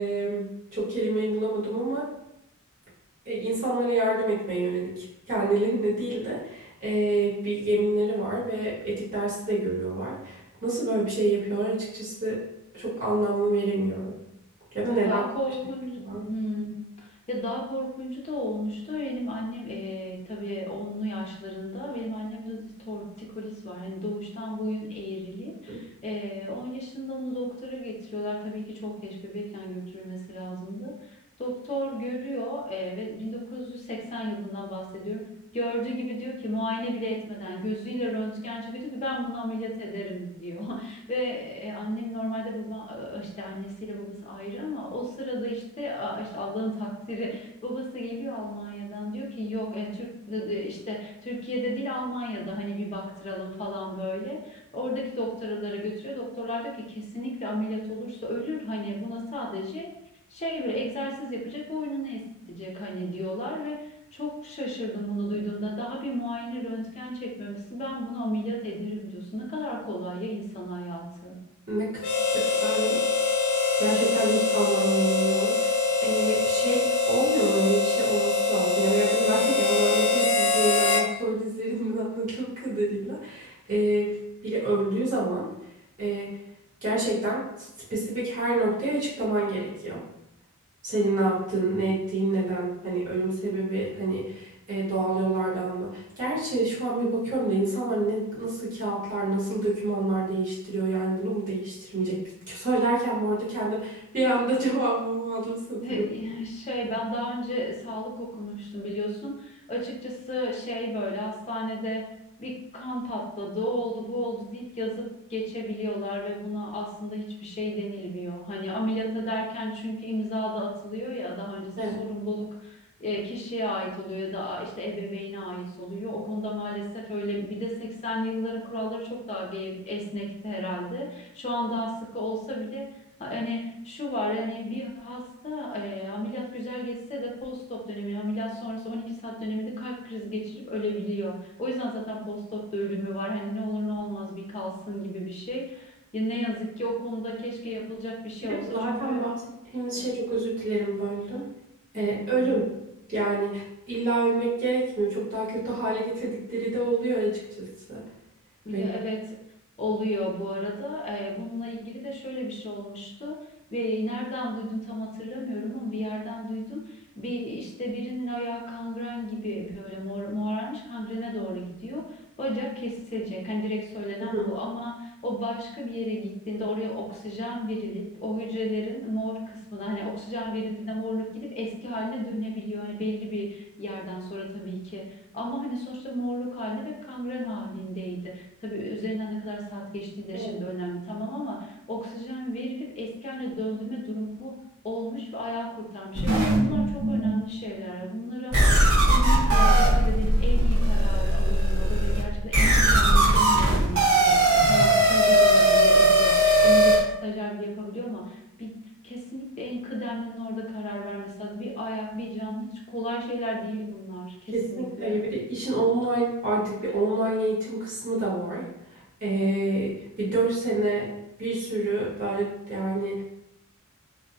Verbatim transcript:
Ee, çok kelimeyi bulamadım ama e, insanlara yardım etmeye yönelik. Kendilerinde değil de e, bir gemileri var ve etik dersi de görüyorlar. Nasıl böyle bir şey yapıyorlar açıkçası çok anlamlı veremiyorum. Ya da neden Daha böyle bir şey korkunç. yapıyorlar? Hmm. Ya daha korkuncu da olmuştu. Benim annem eee tabii onlu yaşlarında. Benim annemde tortikolis var. Hani doğuştan boyun eğrili. Eee on yaşında onu doktora getiriyorlar. Tabii ki çok geç bebekken götürülmesi lazımdı. Doktor görüyor eee, ve bin dokuz yüz seksen yılından bahsediyorum. Gördüğü gibi diyor ki muayene bile etmeden gözüyle röntgen çekiyor diyor ki ben bunu ameliyat ederim diyor. Ve e, annem normalde baba işte annesiyle babası ayrı ama o sırada işte a- işte Allah'ın takdiri babası geliyor Almanya'dan diyor ki yok e, Türk e, işte Türkiye'de değil Almanya'da hani bir baktıralım falan böyle. Oradaki doktorlara götürüyor. Doktorlar diyor ki kesinlikle ameliyat olursa ölür hani buna sadece şey böyle egzersiz yapacak boynunu esnetecek hani diyorlar ve çok şaşırdım bunu duyduğumda. Daha bir muayene röntgen çekmemişsin. Ben bunu ameliyat ederim diyorsun. Ne kadar kolay ya insan hayatı. Ne kadar ben gerçekten hiç anlamıyorum. Ee, şey olmuyor mu? Bir şey olması lazım. Yani ben Almanya'daki dizilerden, son dizilerimden anladığım kadarıyla ee, biri öldüğü zaman ee, gerçekten spesifik her noktaya açıklaman gerekiyor. Senin ne yaptığın, ne ettiğin, neden, hani ölüm sebebi, hani e, doğal yollardan mı? Gerçi şu an bir bakıyorum da insanlar ne, nasıl kağıtlar, nasıl dokümanlar değiştiriyor yani bunu mu değiştirmeyecek? Söylerken bu arada kendim bir anda cevabımı aldım sanırım. E, Şey ben daha önce sağlık okumuştum biliyorsun. Açıkçası şey böyle hastanede bir kan patladı, o oldu, bu oldu deyip yazıp geçebiliyorlar ve buna aslında hiçbir şey denilmiyor. Hani ameliyat ederken çünkü imza da atılıyor ya daha öncesi Evet. sorumluluk e, kişiye ait oluyor ya da işte ebeveyne ait oluyor. O konuda maalesef öyle bir de seksenli yılların kuralları çok daha bir esnekti herhalde. Şu an daha sıkı olsa bile hani şu var yani bir hasta e, ameliyat güzel geçse de post-op dönemi ameliyat sonrası on iki saat döneminde kalp krizi geçirip ölebiliyor. O yüzden zaten post-op da ölümü var. Hani ne olur ne olmaz bir kalsın gibi bir şey. Ya ne yazık ki o konuda keşke yapılacak bir şey olsa Zaten çünkü bahsettiğimiz şey çok özür dilerim böldüm. Ee, ölüm. Yani illa ölmek gerekmiyor. Çok daha kötü hale getirdikleri de oluyor açıkçası. ya Hani evet oluyor bu arada. Ee, bununla ilgili de şöyle bir şey olmuştu. Ve nereden duydum tam hatırlamıyorum ama bir yerden duydum. Bir işte birinin ayağı kangren gibi böyle mor, morarmış kangrene doğru gidiyor. Bacak kesilecek. Hani direkt söylenen bu hı, ama o başka bir yere gittiğinde oraya oksijen verilip o hücrelerin mor kısmına hani oksijen verildiğinde morluk gidip eski haline dönebiliyor. Hani belli bir yerden sonra tabii ki. Ama hani sonuçta morluk halinde ve kangren halindeydi. Tabii üzerinden ne kadar saat geçtiği de şimdi evet. önemli tamam ama oksijen verilip eski haline döndürme durumu olmuş ve ayağı kurtarmış. Yani bunlar çok önemli şeyler. Bunlara kesinlikle dikkat edilip en iyi kararı alınmalı ve gerçekten en iyi kararı stajyer bile yapabiliyor ama bir kesinlikle en kıdemlinin orada karar vermesi lazım. Bir ayak, bir can hiç kolay şeyler değil bunlar. Kesinlikle. Bir Kesinlikle. de işin online artık bir online eğitim kısmı da var. Ee, bir dört sene bir sürü böyle yani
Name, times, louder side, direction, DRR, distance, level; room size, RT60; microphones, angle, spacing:
voice 1, 0.0-2.0 3.2-12.4 12.7-14.2 14.7-15.2 16.0-16.3 25.7-25.8 71.7-72.0 72.3-73.0 73.8-75.7 76.0-84.1 84.4-85.5 86.0-86.3 86.8-90.0 90.8-106.0 121.8-122.0 148.5-149.3 149.7-151.4 151.9-152.7 153.1-158.1 158.7-158.8 174.2-174.5 190.3-190.6 214.5-218.6 218.9-221.1 221.4-223.2, right 2 dB, 40° right, -8 dB, 1.1 m, -27 dB
voice 2, 14.9-35.2 35.5-59.9 60.3-62.2 62.5-71.4 105.8-112.0 112.4-132.9 133.2-149.2 149.9-150.1 151.3-151.4 151.9-152.5 158.6-159.2 159.8-163.4 163.7-194.6 194.8-208.7 209.0-215.2, equal, 30° left, -1 dB, 0.5 m, -33 dB
Harmonica, 72.0-81.1, left 4 dB, 90° left, 0.4 m, -24 dB
sound 1, 196.1-197.3 197.9-198.0 198.5-207.0, right 1 dB, 75° right, 0.8 m, -19 dB
2.5 x 2.1 x 2.6 m, 0.82 s
head